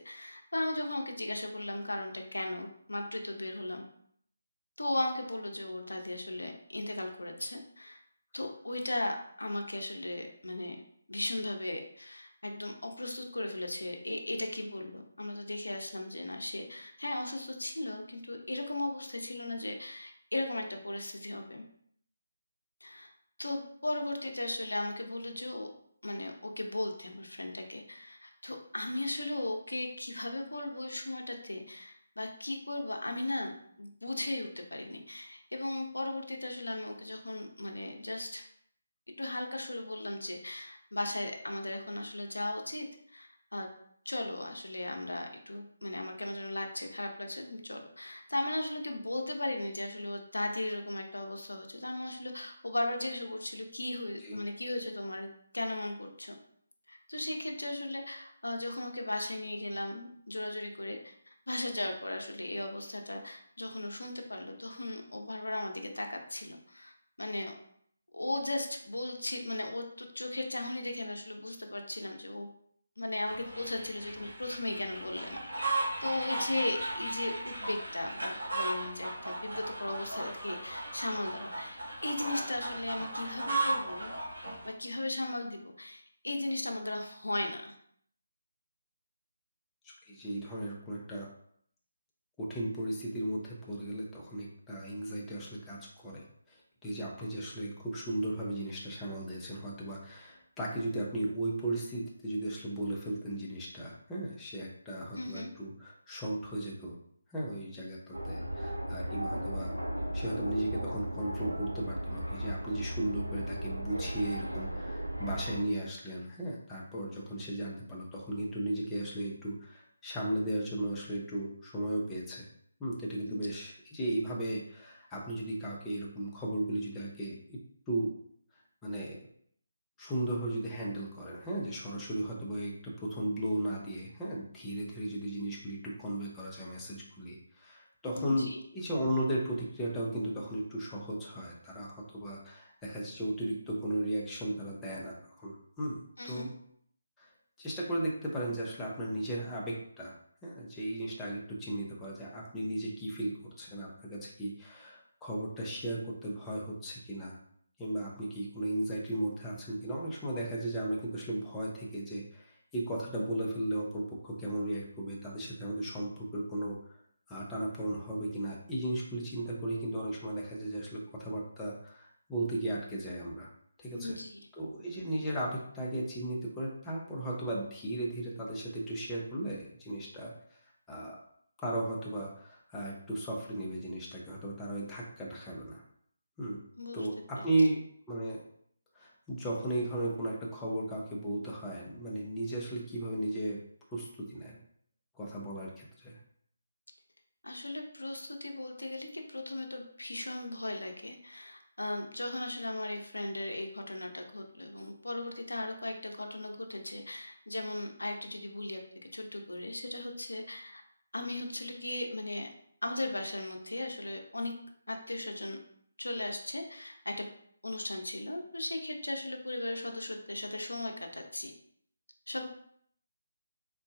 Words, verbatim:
তো আমি যখন ওকে জিজ্ঞাসা করলাম কারণটা কেন? মাত্রই তো বের হলাম। তো ও আমাকে বলল যে ওর দাদি আসলে ইন্তেকাল করেছে। তো ওইটা আমাকে আসলে মানে ভীষণভাবে একদম অপ্রস্তুত করে ফেলেছে। এ এটা কি বলল? আমরা তো দেখে আসলাম যে না সে হ্যাঁ, অসুস্থ ছিল কিন্তু এরকম অবস্থায় ছিল না যে এরকম একটা পরিস্থিতি হবে। তো পরবর্তীতে আসলে আমাকে বলল যে ও মানে ওকে বলতে আমার ফ্রেন্ডটাকে। তো আমি আসলে ওকে কিভাবে বলবো ওই সময়টাতে বা কি করব আমি না বুঝেই উঠতে পারিনি। এবং পরবর্তীতে আসলে আমি ওকে যখন মানে জাস্ট একটু হালকা সুরে বললাম যে, "বাসায় আমাদের এখন আসলে যাওয়া উচিত। আ চলো আসলে আমরা একটু মানে আমার কেমন যেন লাগছে, খারাপ লাগছে, তুমি চলো।" তো আমি না আসলে ওকে বলতে পারিনি যে আসলে ওর দাদির এরকম একটা অবস্থা হচ্ছে। তো আমি আসলে ও বারবার জিজ্ঞাসা করছিল, "কি হয়ে জি। মানে কি হয়েছে তোমার? কেন এমন করছো?" তো সেক্ষেত্রে আসলে আ যখন ওকে বাসায় নিয়ে গেলাম জোরাজুরি করে, বাসায় যাওয়ার পর আসলে এই অবস্থাটা যখন ও শুনতে পারল, তখন ও বারবার আমার দিকে তাকাচ্ছিল। মানে ও জাস্ট বলছি মানে ওর তো চোখের চাহনি দেখে আমি আসলে বুঝতে পারছিলাম যে ও মানে আমাকে বোঝাচ্ছিল যে, "তুমি প্রথম এই কেন বললে না?" তো এই যে এই যে উদ্বেগটা বা বলেন যে একটা বিব্রতকর অবস্থাকে সামাল দেওয়া, এই জিনিসটা আসলে আমি কিভাবে করব বা কিভাবে সামাল দিব? এই জিনিসটা আমার দ্বারা হয় না। এই যে এই ধরনের কোন একটা কঠিন পরিস্থিতির মধ্যে পড়ে গেলে তখন একটা anxiety আসলে কাজ করে। তো এই যে আপনি যে আসলে খুব সুন্দরভাবে জিনিসটা সামাল দিয়েছেন হয়তোবা তাকে যদি আপনি ওই পরিস্থিতিতে যদি আসলে বলে ফেলতেন জিনিসটা, হ্যাঁ? সে একটা হু, হয়তোবা হু। একটু শকড হয়ে যেত, হ্যাঁ? ওই জায়গাটাতে। আ কিংবা হয়তোবা সে হয়তোবা নিজেকে তখন কন্ট্রোল করতে পারত না। তো এই যে আপনি যে সুন্দর করে তাকে বুঝিয়ে এরকম বাসায় নিয়ে আসলেন, হ্যাঁ? তারপর যখন সে জানতে পারল তখন কিন্তু নিজেকে আসলে একটু সামলে দেওয়ার জন্য আসলে একটু সময়ও পেয়েছে। হুম? তো এটা কিন্তু জি। বেশ এই যে এইভাবে আপনি যদি কাউকে এরকম খবরগুলি যদি আগে একটু মানে সুন্দরভাবে যদি হ্যান্ডেল করেন, হ্যাঁ? যে সরাসরি হয়তোবা একটা প্রথম ব্লো না দিয়ে, হ্যাঁ? ধীরে, ধীরে যদি জিনিসগুলি একটু কনভে করা যায় মেসেজগুলি, তখন জি। এই যে অন্যদের প্রতিক্রিয়াটাও কিন্তু তখন একটু সহজ হয়। তারা হয়তোবা দেখা যাচ্ছে যে অতিরিক্ত কোনো রিঅ্যাকশন তারা দেয় না তখন। হুম? হু, তো হু। চেষ্টা করে দেখতে পারেন যে আসলে আপনার নিজের আবেগটা, হ্যাঁ? যে এই জিনিসটা আগে একটু চিহ্নিত করা যায়। আপনি নিজে কি ফিল করছেন? আপনার কাছে কি খবরটা শেয়ার করতে ভয় হচ্ছে কিনা? কিংবা আপনি কি কোনো anxiety র মধ্যে আছেন কিনা? অনেক সময় দেখা যায় যে আমরা কিন্তু আসলে ভয় থেকে যে এই কথাটা বলে ফেললে অপরপক্ষ কেমন রিঅ্যাক্ট করবে? তাদের সাথে আমাদের সম্পর্কের কোনো আ টানাপোড়েন হবে কিনা? এই জিনিসগুলো চিন্তা করেই কিন্তু অনেক সময় দেখা যায় যে আসলে কথাবার্তা বলতে গিয়ে আটকে যাই আমরা। ঠিক আছে? জি। তো এই যে নিজের আবেগটা আগে চিহ্নিত করে তারপর হয়তোবা ধীরে, ধীরে তাদের সাথে একটু শেয়ার করলে জিনিসটা আ তারাও হয়তোবা আ একটু সফটলি নিবে জিনিসটাকে। হয়তোবা তারা ওই ধাক্কাটা খাবে না। হুম? তো বুঝতে আপনি পেরেছি। মানে যখন এই ধরনের কোনো একটা খবর কাউকে বলতে হয়, মানে নিজে আসলে কিভাবে নিজে প্রস্তুতি নেন কথা বলার ক্ষেত্রে? আসলে প্রস্তুতি বলতে গেলে কি প্রথম এ তো ভীষণ ভয় লাগে। আ যখন আসলে আমার এই ফ্রেন্ডের এই ঘটনাটা ঘটলো এবং পরবর্তীতে আরো কয়েকটা ঘটনা ঘটেছে। যেমন আরেকটা যদি বলি আপনাকে ছোট্ট করে সেটা হচ্ছে আমি হচ্ছে হলো গিয়ে মানে আমাদের বাসার মধ্যে আসলে অনেক আত্মীয়স্বজন চলে আসছে। একটা অনুষ্ঠান ছিল। তো সেক্ষেত্রে আসলে পরিবারের সদস্যদের সাথে সময় কাটাচ্ছি। সব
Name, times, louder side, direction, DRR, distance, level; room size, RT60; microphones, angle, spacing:
voice 1, 0.0-3.8 4.8-8.0 8.3-10.8 11.1-21.6 22.8-23.1 23.4-25.7 26.0-33.5 33.8-38.5 39.1-43.7 44.1-55.3 55.5-56.3 56.9-67.5 68.1-72.5 73.0-84.1 84.6-87.8 105.2-105.5 123.3-123.5 138.2-138.6 146.2-146.5 173.9-174.4 186.8-187.1 187.4-187.5 197.4-208.8 209.1-210.8 211.1-212.5 212.8-214.5 214.9-215.6 216.0-217.3 217.6-221.5 222.3-222.5, left 1 dB, 75° left, 2 dB, 0.6 m, -37 dB
sound 1, 73.3-84.7, right 2 dB, 65° right, 1.3 m, -36 dB
voice 2, 89.8-91.3 92.4-107.0 107.3-109.8 110.1-122.5 122.8-127.6 127.9-128.1 128.8-129.3 130.0-146.5 147.2-147.3 147.6-157.4 157.8-166.8 167.3-173.5 173.8-174.2 174.5-180.6 180.9-181.2 181.6-185.8 186.4-186.6 186.9-187.8 188.1-188.4 188.9-193.6 193.9-194.6 195.1-196.2, right 1 dB, 10° left, -5 dB, 0.6 m, -36 dB
sound 2, 108.1-115.6, equal, 85° right, 0.5 m, -36 dB
3.7 x 2.3 x 2.4 m, 0.64 s
figure-of-eight pair, 150°, 0 cm